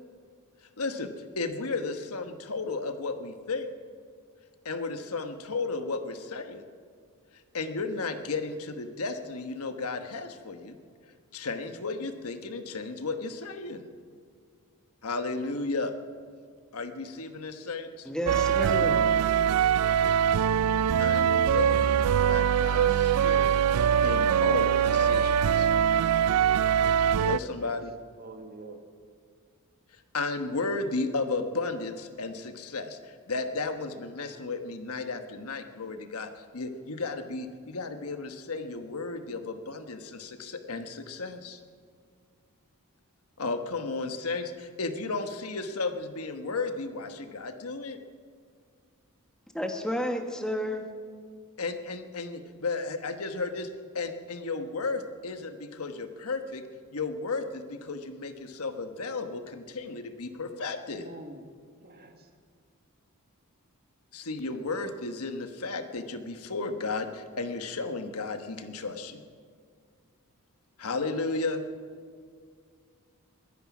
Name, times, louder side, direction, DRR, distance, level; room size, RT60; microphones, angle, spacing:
voice 1, 0.8-1.1 1.4-3.7 4.6-6.6 7.5-10.8 11.3-13.9 15.0-15.9 16.7-18.1 21.0-21.9 22.3-23.6 24.0-25.7 27.2-27.9 30.1-41.6 43.4-48.0 51.6-53.7 53.9-56.6 56.9-61.1 64.1-69.2 70.8-71.6, left 3 dB, 75° left, 8 dB, 1.2 m, -34 dB
voice 2, 18.0-19.0 49.5-50.9, equal, 5° left, 4 dB, 1.2 m, -31 dB
sound 1, 18.3-27.4, right 8 dB, 85° right, 0.4 m, -23 dB
voice 3, 28.2-28.8 60.9-61.4 61.7-62.3, right 2 dB, 45° right, 5 dB, 1.5 m, -46 dB
22.0 x 10.0 x 6.1 m, 2.1 s
head